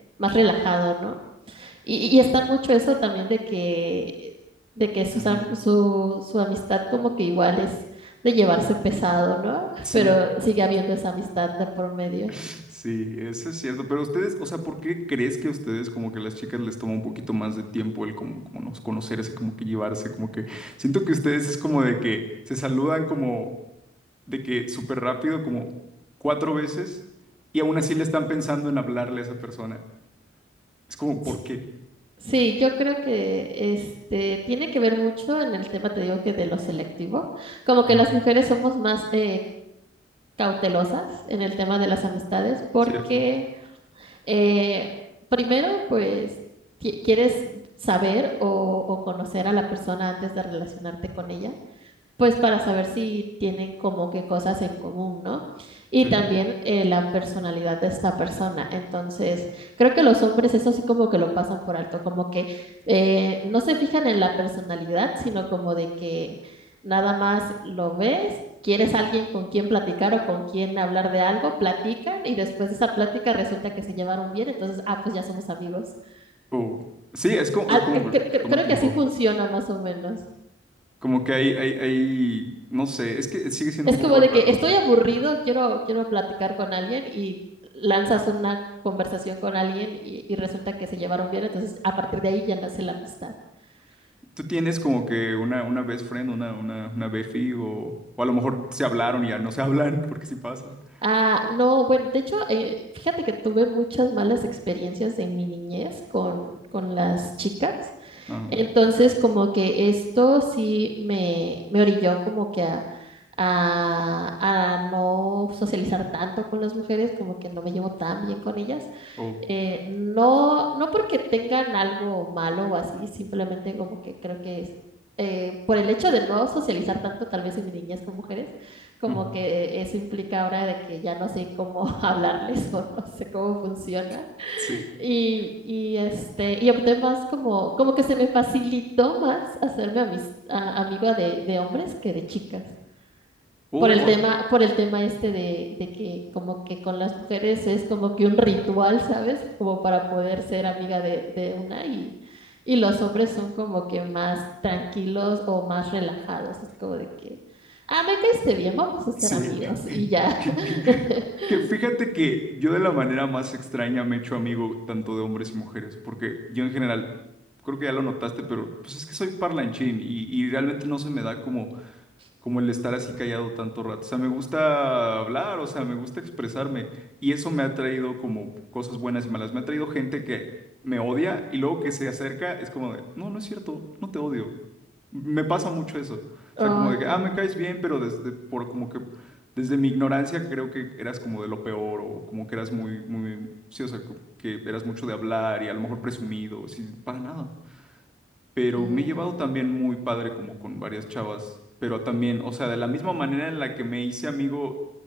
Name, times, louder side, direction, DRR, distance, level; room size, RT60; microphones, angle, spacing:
voice 1, 0.2-1.1 1.5-4.3 4.8-12.3 31.3-31.4 32.2-39.4 40.4-43.4 44.0-44.9 45.3-46.3 46.8-51.5 52.2-66.6 66.8-68.4 68.6-75.8 77.7-77.8 78.1-80.2 83.9-87.4 87.7-88.6 88.8-93.3 101.0-107.7 108.0-119.2 119.5-124.7 125.2-133.0 133.3-142.6 143.8-145.7 146.0-146.5 146.8-157.4 157.9-161.6 186.6-187.2 198.8-199.4, right 1 dB, 30° right, 5 dB, 2.0 m, -23 dB
voice 2, 5.1-5.5 9.8-10.1 12.3-22.2 22.5-23.5 24.3-25.7 26.2-27.0 27.5-29.8 31.0-31.6 37.8-38.0 42.9-43.2 56.0-56.1 76.5-76.8 77.1-78.1 78.4-78.9 81.0-84.6 94.4-100.7 108.3-108.6 119.2-119.4 129.1-129.3 134.6-134.8 143.7-144.1 159.2-160.0 160.4-161.1 161.5-167.0 167.6-171.9 172.4-180.5 180.8-184.5 185.1-186.2 186.6-189.0 189.6-194.0 194.4-197.5 198.6-201.5 201.8-204.7, equal, 5° right, 5 dB, 3.2 m, -27 dB
27.0 x 18.5 x 8.9 m, 0.81 s
head